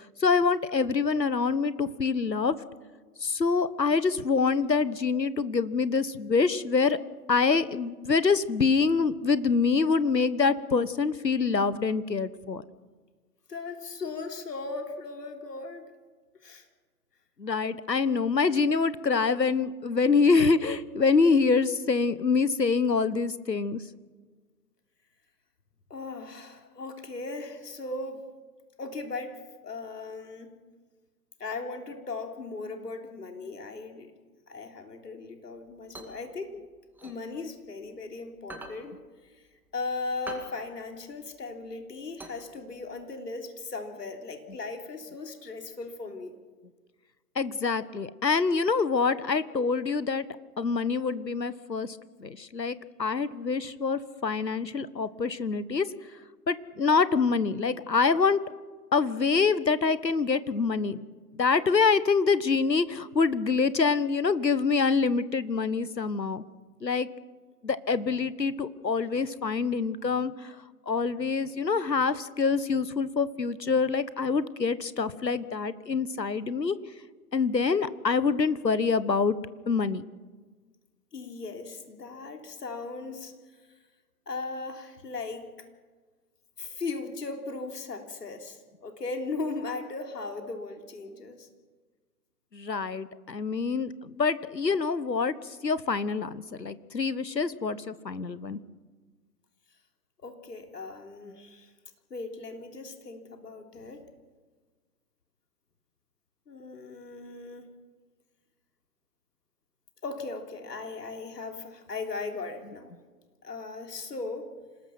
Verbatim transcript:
So I want everyone around me to feel loved. So I just want that genie to give me this wish where I where just being with me would make that person feel loved and cared for. That's so soft. Oh my god. Right, I know my genie would cry when when he when he hears saying me saying all these things. Oh, okay. So, okay, but um, I want to talk more about money. I I haven't really talked much about. I think money is very very important. Uh, financial stability has to be on the list somewhere. Like life is so stressful for me. Exactly. And you know what? I told you that uh, money would be my first wish. Like, I'd wish for financial opportunities, but not money. Like, I want a way that I can get money. That way, I think the genie would glitch and, you know, give me unlimited money somehow. Like, the ability to always find income, always, you know, have skills useful for future. Like, I would get stuff like that inside me, and then I wouldn't worry about money. Yes, that sounds uh, like future proof success. Okay, no matter how the world changes. Right. I mean, but you know, what's your final answer? Like three wishes, what's your final one? Okay, um, wait, let me just think about it. Mm, okay, okay, I, I have, I, I got it now. Uh, so,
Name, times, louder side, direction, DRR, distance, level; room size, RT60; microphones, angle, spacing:
voice 1, 0.2-2.5 3.2-7.0 7.3-12.6 17.4-23.8 47.3-50.2 50.6-55.9 56.5-58.4 58.9-61.0 61.3-66.4 66.8-67.1 67.6-70.5 70.9-76.7 77.3-79.4 79.7-80.0 92.5-95.3 95.6-98.6, left 4 dB, 90° left, 16 dB, 1.4 m, -26 dB
voice 2, 13.5-15.9 16.4-16.7 25.9-28.2 28.8-30.5 31.4-34.1 34.5-36.7 37.0-39.0 39.2-39.4 39.7-46.4 81.1-83.4 84.3-85.7 86.6-91.5 100.2-101.7 102.1-104.0 106.5-107.7 110.0-112.9 113.4-114.5, left 3 dB, 75° left, 4 dB, 3.6 m, -38 dB
Ceramic Plate Set Down, 35.6-38.0 38.4-43.0, right 2 dB, 5° right, 2.1 m, -46 dB
27.0 x 20.0 x 5.9 m, 1.4 s
figure-of-eight pair, 130°, 49 cm